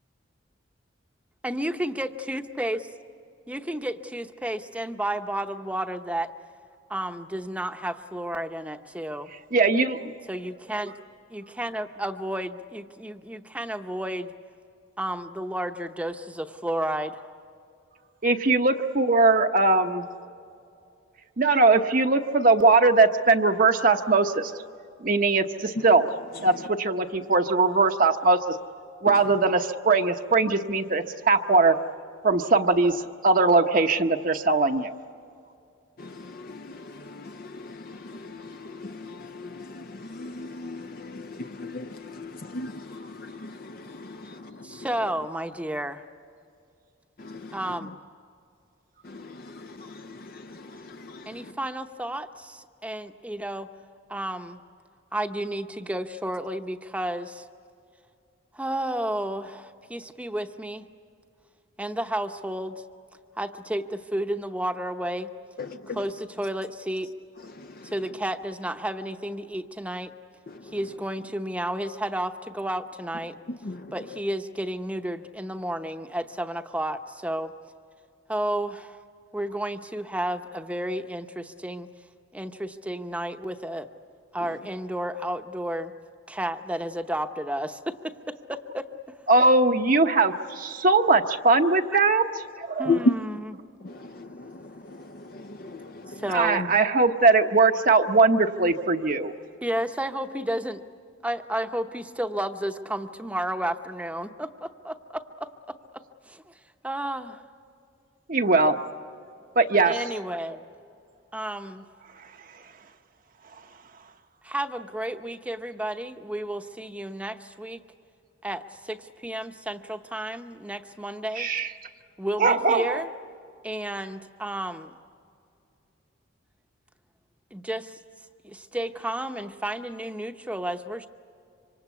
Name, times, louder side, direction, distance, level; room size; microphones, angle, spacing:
voice 1, 1.4-2.9 3.5-6.3 6.9-9.3 10.3-10.9 11.3-14.3 15.0-17.3 44.6-46.0 47.5-48.0 51.3-53.7 54.1-54.6 55.1-57.5 58.5-60.9 61.8-62.8 63.4-65.3 65.9-67.1 67.8-70.1 70.7-73.3 73.9-77.5 78.3-79.0 79.3-81.9 82.3-83.9 84.3-85.9 86.3-88.9 92.8-93.6 96.2-96.6 99.6-100.8 101.2-105.8 106.3-106.4 106.8-107.4 109.8-110.6 111.3-111.9 114.4-117.8 118.4-121.5 122.2-123.1 123.6-124.9 127.5-128.0 128.4-131.1, right 1 dB, 5° right, 0.9 m, -32 dB
voice 2, 9.5-10.1 18.2-20.0 21.4-24.5 25.0-26.1 26.4-28.6 29.0-31.8 32.2-34.9 89.3-92.2 92.6-93.0 96.3-99.3 108.3-108.8 109.6-110.0 121.4-121.7 122.4-123.0, right 3 dB, 45° right, 0.9 m, -20 dB
voice 3, 36.0-44.7 47.2-47.6 49.0-51.5 65.7-66.0 67.6-67.7 73.5-73.8 92.8-93.1 93.8-96.2 96.6-96.7, left 2 dB, 45° left, 0.5 m, -35 dB
26.5 x 25.0 x 8.4 m
head